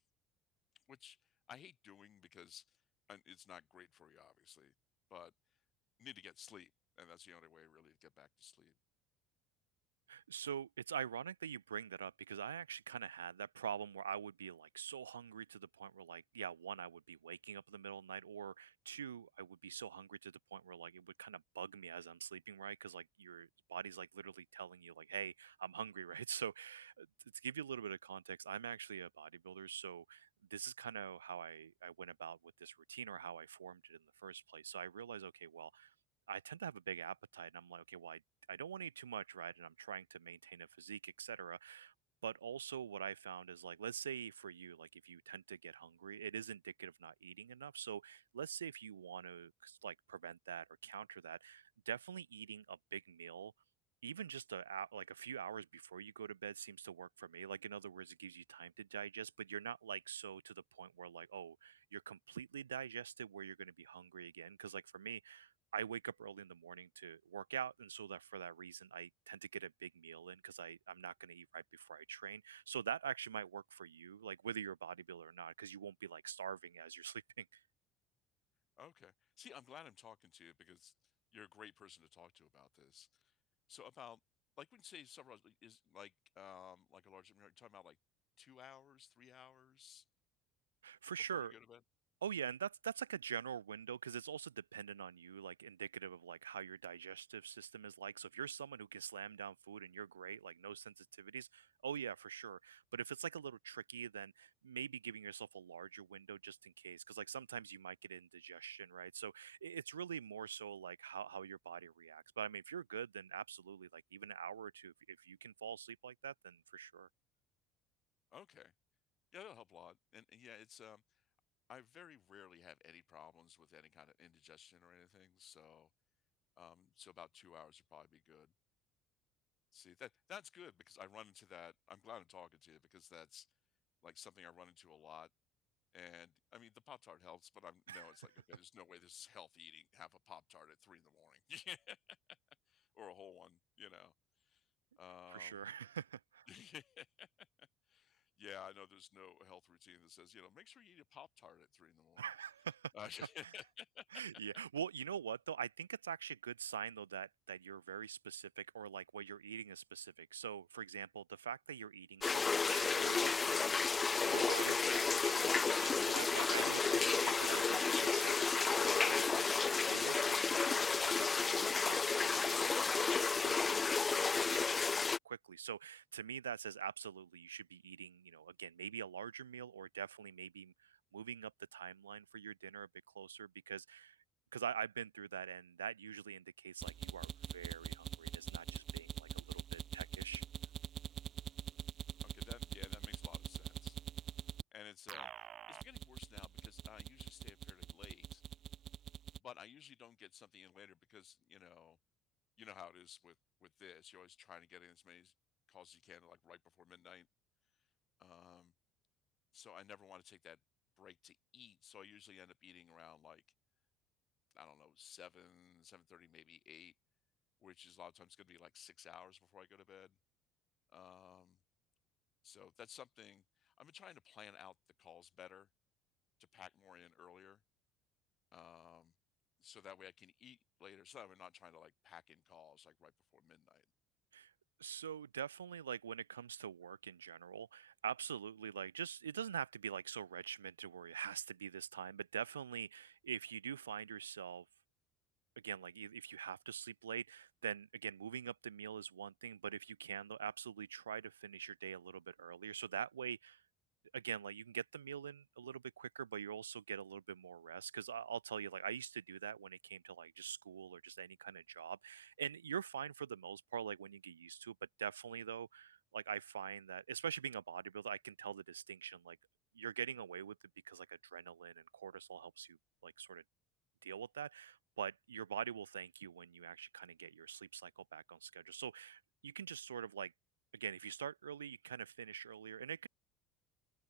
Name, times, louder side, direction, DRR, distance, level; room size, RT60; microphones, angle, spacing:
voice 1, 1.5-2.8 3.1-4.7 5.1-5.3 6.0-6.7 7.0-8.7 78.8-80.9 81.3-83.3 83.7-84.2 84.6-88.0 88.4-90.0 91.3-91.8 118.3-118.7 119.3-121.0 121.7-125.9 126.6-128.5 129.7-133.5 134.0-135.3 135.9-142.4 142.7-144.1 144.5-144.6 145.0-145.6 146.5-152.3 152.9-154.2 192.3-194.0 194.7-195.3 195.7-198.4 199.4-202.0 202.6-203.4 203.6-205.3 205.7-207.3 208.2-208.7 209.5-210.6 211.0-213.4 214.5-216.9 217.6-220.2 220.9-221.6 222.4-225.7 226.5-227.6 228.5-229.1 229.6-233.8, left 9 dB, 45° left, 5.8 m, -56 dB
voice 2, 10.1-27.1 27.3-35.9 36.3-38.2 38.5-41.9 42.2-53.5 54.0-77.6 90.8-91.5 92.2-117.1 137.9-138.1 145.3-146.5 152.2-152.9 154.1-173.8 174.1-182.9 183.1-184.2 184.5-190.4 234.3-234.5 234.8-244.7 245.6-253.6 254.1-269.4 269.7-270.6 270.8-272.8 273.0-273.4 274.0-280.3 280.7-283.1, right 8 dB, 80° right, 0.7 m, -45 dB
sound 1, 162.2-175.2, left 5 dB, 25° left, 0.5 m, -32 dB
sound 2, 186.8-194.6 195.1-199.4, right 10 dB, 45° right, 1.1 m, -45 dB
open air
figure-of-eight pair, 60°, 0 cm